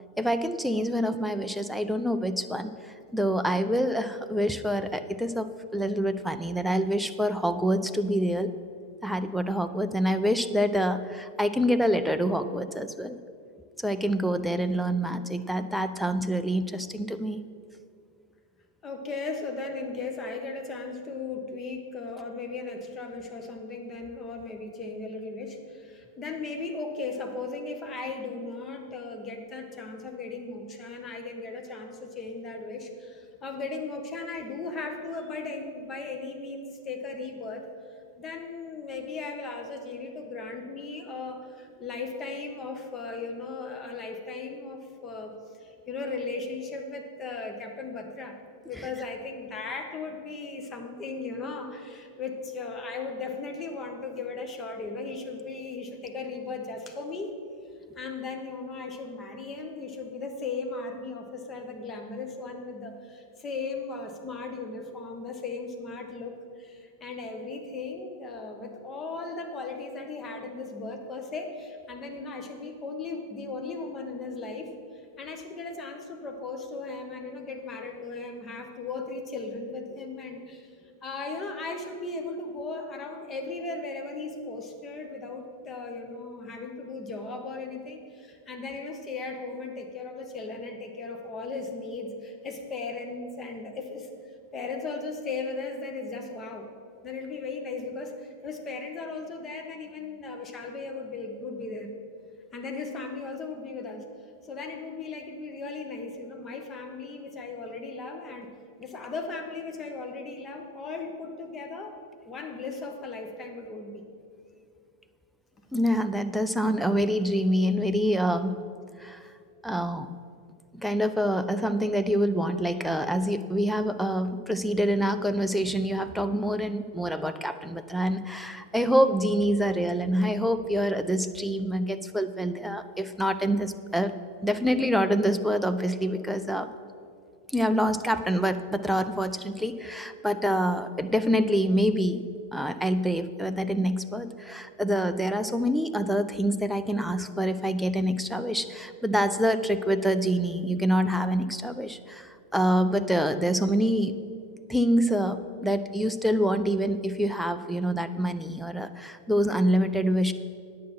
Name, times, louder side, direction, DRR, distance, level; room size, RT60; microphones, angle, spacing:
voice 1, 0.2-2.7 3.1-8.5 9.0-13.2 13.8-17.4 48.8-48.9 115.7-118.6 119.0-119.3 119.6-120.1 120.7-134.1 134.4-136.7 137.5-142.3 142.5-154.2 154.7-160.3, equal, ahead, 8 dB, 0.4 m, -26 dB
voice 2, 18.8-37.6 38.2-45.3 45.6-48.3 48.6-57.3 57.9-66.3 66.6-74.7 74.9-80.7 81.0-94.1 94.5-96.7 97.0-101.9 102.5-104.1 104.4-108.5 108.8-112.0 112.2-114.0, left 3 dB, 25° left, 3 dB, 1.3 m, -37 dB
9.3 x 7.6 x 5.8 m, 2.3 s
figure-of-eight pair, 90°, 0 cm